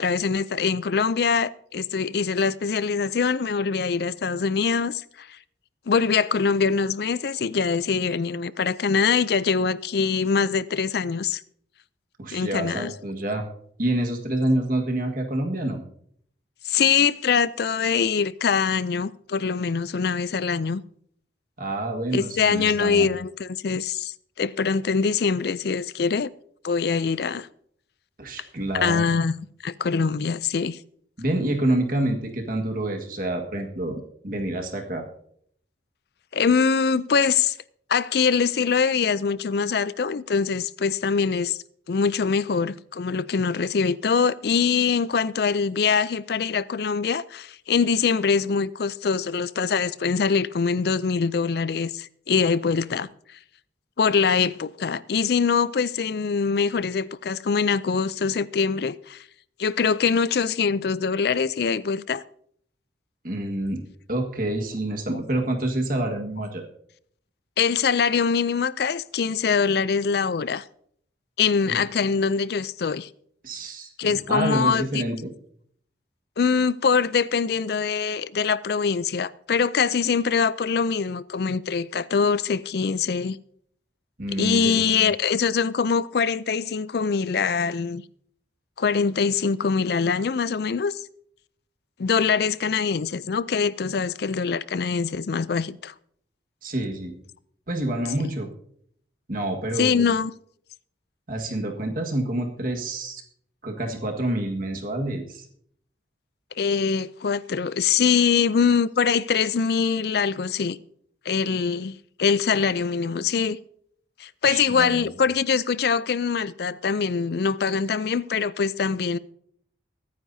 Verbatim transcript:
otra vez en, esta, en Colombia, estoy, hice la especialización, me volví a ir a Estados Unidos, volví a Colombia unos meses y ya decidí venirme para Canadá y ya llevo aquí más de tres años Uf, en Canadá. Ya. ¿Y en esos tres años no has venido aquí a Colombia, no? Sí, trato de ir cada año, por lo menos una vez al año. Ah, bueno, Este sí, año no he ido, estamos. entonces de pronto en diciembre, si Dios quiere, voy a ir a, Ush, claro. a, a Colombia, sí. Bien, y económicamente, ¿qué tan duro es? O sea, por ejemplo, venir hasta acá. Em, pues aquí el estilo de vida es mucho más alto, entonces pues también es mucho mejor como lo que uno recibe y todo. Y en cuanto al viaje para ir a Colombia, en diciembre es muy costoso, los pasajes pueden salir como en dos mil dólares ida y vuelta por la época. Y si no, pues en mejores épocas como en agosto, septiembre, yo creo que en ochocientos dólares ida y vuelta. Mm, ok, sí, no está mal. Pero ¿cuánto es el salario mínimo allá? El salario mínimo acá es quince dólares la hora, en acá en donde yo estoy, S- que es Ah, no, no como es di- diferente. mm, por dependiendo de, de la provincia, pero casi siempre va por lo mismo, como entre catorce, quince, Mm, y eh, interesante. esos son como cuarenta y cinco mil al, cuarenta y cinco mil al año más o menos, dólares canadienses, ¿no? Que tú sabes que el dólar canadiense es más bajito. Sí, sí. Pues igual no Sí. mucho. No, pero Sí, no. pues haciendo cuentas son como tres, co- casi cuatro mil mensuales. Eh, cuatro, sí, mm, por ahí tres mil, algo sí, el, el salario mínimo, sí. Pues Ush, no, igual, es- porque yo he escuchado que en Malta también no pagan tan bien, pero pues también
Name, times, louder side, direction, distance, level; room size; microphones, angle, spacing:
voice 1, 0.0-5.3 5.9-11.4 12.3-12.9 16.6-20.8 22.1-26.3 26.6-27.5 28.7-29.3 29.6-30.8 36.3-37.6 37.9-41.6 41.9-53.1 54.0-59.2 59.6-62.2 67.6-70.6 71.4-73.1 74.0-75.0 76.4-83.4 84.4-88.0 88.8-91.0 92.0-95.9 99.8-100.3 106.6-110.8 111.3-113.6 114.2-119.2, left 5 dB, 60° left, 0.4 m, -23 dB
voice 2, 12.2-13.4 13.8-15.8 21.6-23.1 28.2-29.1 31.2-35.0 63.2-63.8 64.1-66.6 71.7-71.8 73.4-75.3 84.2-85.0 96.6-97.2 97.7-98.5 99.3-100.1 101.3-103.2 103.6-105.5 114.4-115.1, right 1 dB, 50° right, 1.6 m, -27 dB
23.0 x 9.4 x 2.7 m
head